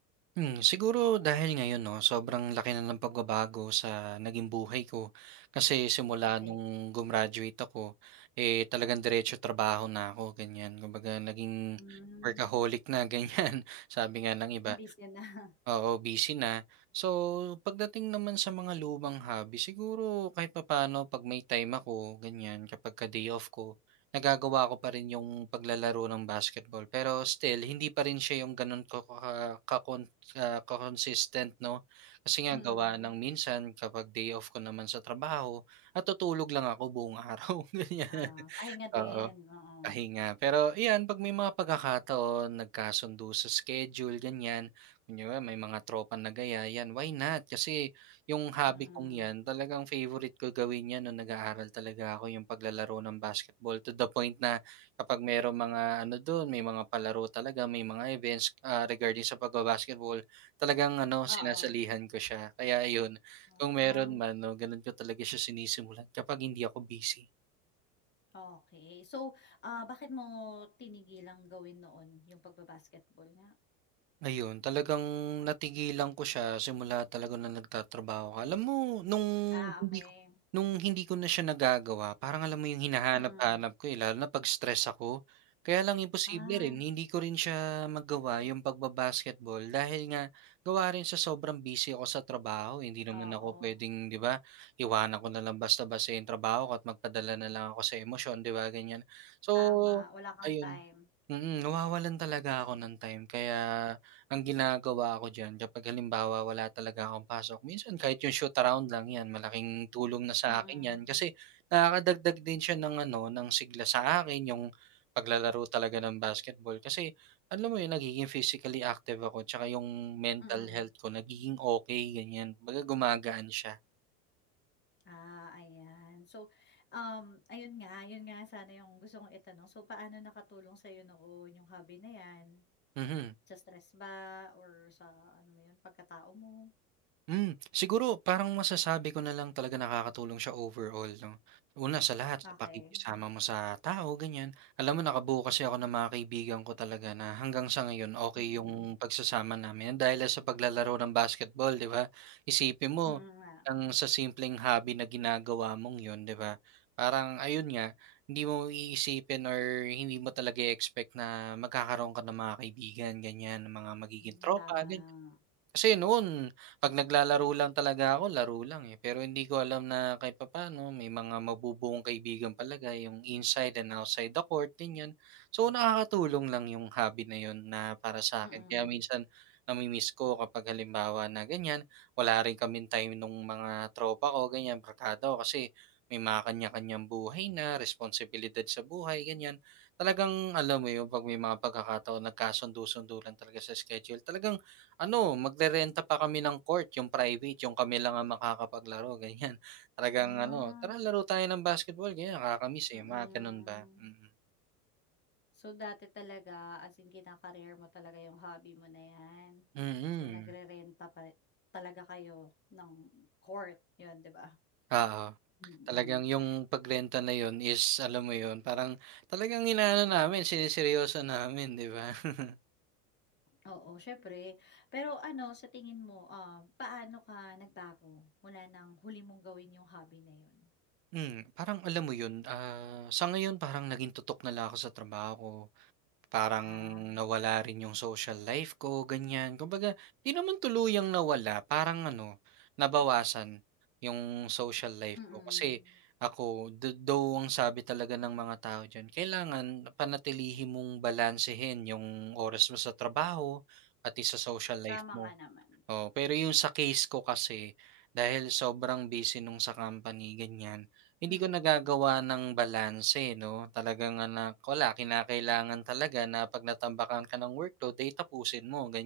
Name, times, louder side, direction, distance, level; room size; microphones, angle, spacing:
voice 1, 0.4-14.8 15.7-16.6 16.9-23.7 24.1-39.3 39.8-67.2 74.2-80.0 80.5-85.2 85.6-100.0 100.4-100.7 101.3-114.7 115.2-123.8 133.0-133.3 137.3-142.5 142.9-153.2 153.7-156.6 157.0-165.0 165.7-204.1 209.7-210.5 214.9-215.3 215.9-222.6 231.1-234.1 234.4-235.7 236.3-243.6 244.0-245.2 245.5-245.8 246.2-253.9 254.2-255.3 255.9-260.9 261.2-269.0, right 12 dB, 80° right, 0.6 m, -33 dB
voice 2, 6.2-6.6 11.8-12.4 14.6-15.5 32.5-33.1 38.1-40.0 48.6-49.3 61.3-61.8 63.5-64.2 68.3-73.5 79.5-80.4 83.1-83.7 86.3-86.8 93.1-93.9 99.5-101.1 110.5-111.2 120.4-120.9 125.0-132.6 133.5-136.7 142.4-143.0 148.4-148.9 153.0-153.7 164.2-165.4 178.4-179.0 200.2-201.0 202.9-204.1 205.5-209.7 210.2-211.3 211.7-214.6 215.6-216.6 223.6-230.7 236.6-237.2 245.1-246.0 254.9-255.8 261.3-261.9, left 4 dB, 20° left, 1.1 m, -48 dB
3.2 x 2.4 x 2.4 m
hypercardioid pair, 100°, 48 cm